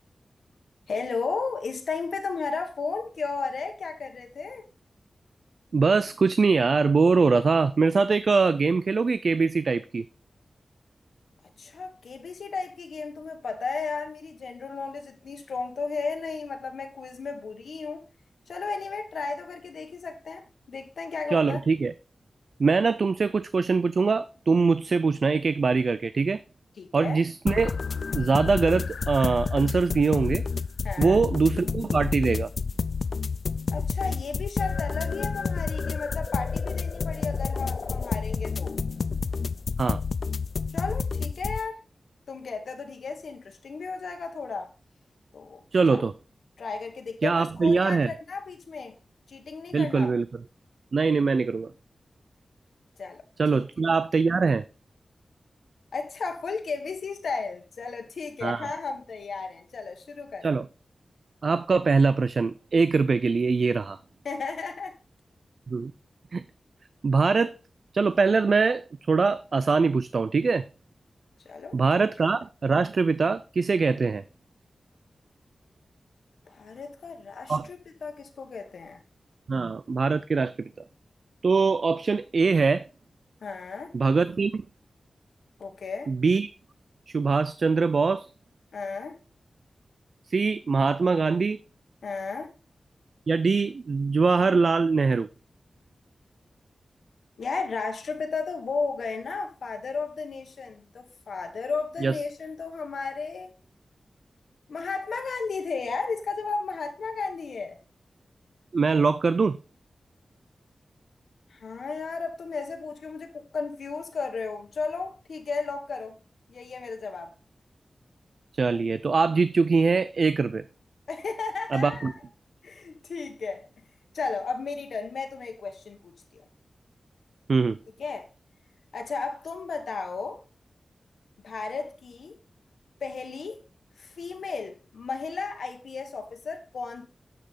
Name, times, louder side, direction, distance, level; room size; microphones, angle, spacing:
voice 1, 0.9-4.7 11.6-18.0 18.5-21.6 26.8-27.2 30.8-31.2 33.7-38.8 40.7-41.8 42.3-44.7 45.3-45.6 45.9-46.0 46.6-49.0 49.3-50.1 53.0-53.2 53.5-53.7 55.9-60.6 64.2-64.9 71.4-72.0 76.5-79.0 83.4-83.9 85.6-86.1 88.7-89.1 92.0-92.5 97.4-103.5 104.7-107.8 111.5-116.1 116.5-117.3 121.1-122.1 122.6-123.7 124.1-126.4 128.0-128.3 128.9-130.4 131.4-132.3 133.0-133.6 134.0-137.1, left 4 dB, 90° left, 1.2 m, -34 dB
voice 2, 5.7-10.1 21.3-21.9 22.6-26.4 26.9-27.7 28.1-30.4 31.0-32.5 39.8-40.0 45.7-46.1 47.2-48.1 49.7-50.3 50.9-51.7 53.4-54.6 58.4-58.7 60.4-60.7 61.4-64.0 65.7-65.9 66.3-66.4 67.0-67.5 67.9-70.6 71.7-74.2 77.5-77.7 79.5-80.7 81.4-82.8 83.9-84.6 86.1-86.5 87.1-88.3 90.3-91.6 93.3-95.3 102.0-102.1 108.7-109.6 118.5-120.6 121.7-122.1 127.5-127.8, right 4 dB, 65° right, 0.4 m, -23 dB
sound 1, 27.5-41.6, left 5 dB, 70° left, 0.3 m, -29 dB
7.7 x 6.2 x 4.1 m
wide cardioid pair, 80°, 0 cm